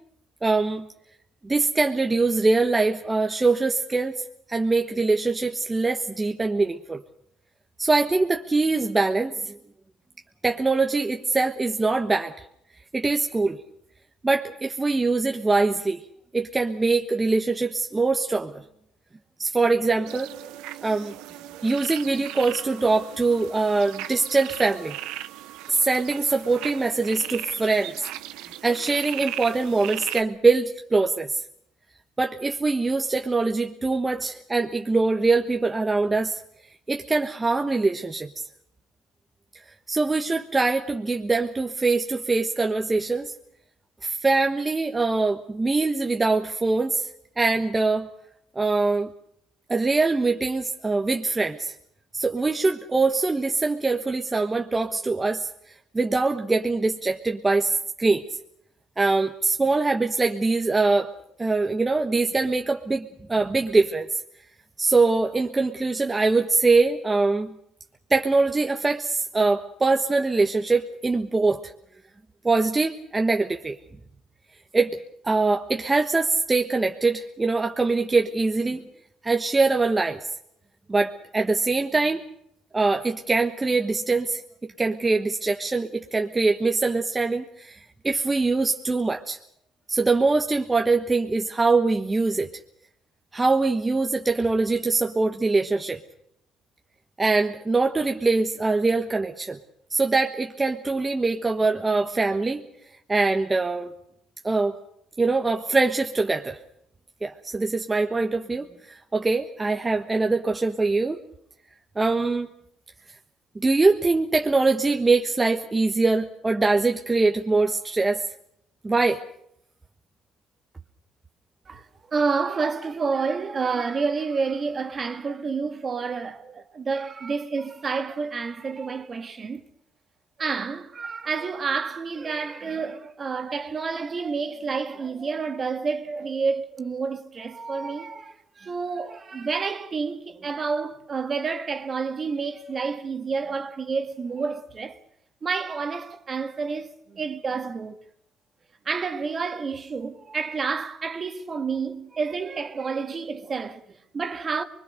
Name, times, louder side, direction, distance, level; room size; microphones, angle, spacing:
voice 1, 0.4-0.9 1.4-7.0 7.8-9.6 10.4-12.5 12.9-13.6 14.2-16.0 16.3-18.6 19.4-20.3 20.8-21.1 21.6-25.0 25.7-28.1 28.6-31.4 32.2-36.4 36.9-38.5 39.9-43.3 44.0-47.1 47.4-48.1 48.5-49.1 49.7-51.7 52.1-58.2 59.0-61.1 61.4-64.2 64.8-67.5 68.1-71.7 72.4-73.8 74.7-75.0 75.2-78.8 79.2-80.3 80.9-82.2 82.7-87.8 88.0-89.4 89.9-92.5 93.3-96.0 97.2-99.6 99.9-102.6 103.1-103.9 104.4-104.8 105.2-106.6 107.2-111.2 111.9-112.5 113.5-118.2 118.8-119.2, right 3 dB, 20° right, 1.3 m, -23 dB
sound 1, 20.1-30.2, right 14 dB, 85° right, 0.8 m, -37 dB
voice 2, 122.1-129.6 130.4-145.0 145.4-148.0 148.9-154.6, right 5 dB, 40° right, 2.1 m, -29 dB
24.5 x 22.5 x 6.6 m
supercardioid pair, 85°, 0 cm